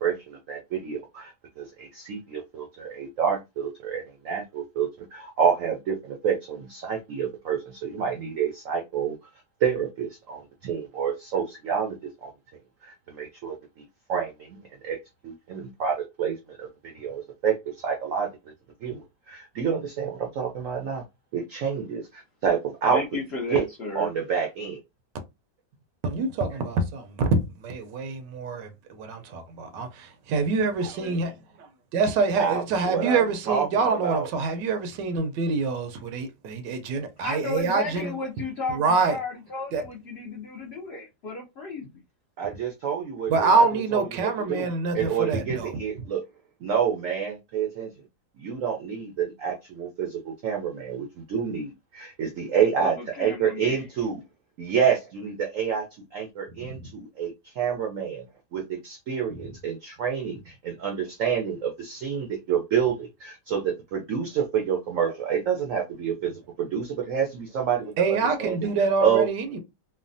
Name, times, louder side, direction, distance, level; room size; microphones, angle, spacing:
voice 1, 0.0-9.3 9.6-12.3 12.8-15.0 15.2-18.3 18.8-19.0 19.3-21.0 21.3-23.0 23.5-23.6 23.9-24.8 32.4-33.2 33.5-34.3 42.4-43.7 43.9-44.7 44.9-46.2 46.6-47.9 48.4-54.2 54.6-55.9 56.1-58.2 58.5-66.3 66.6-68.7 69.0-69.2, right 7 dB, 70° right, 0.8 m, -28 dB
voice 2, 22.9-24.1 37.2-42.0 52.8-53.9, left 3 dB, 65° left, 0.6 m, -34 dB
voice 3, 26.0-38.2 38.7-39.2 39.7-39.8 43.3-45.8 56.6-56.9 59.3-59.5 68.0-69.6, right 4 dB, 85° right, 1.3 m, -26 dB
3.2 x 2.1 x 2.5 m
omnidirectional pair, 1.9 m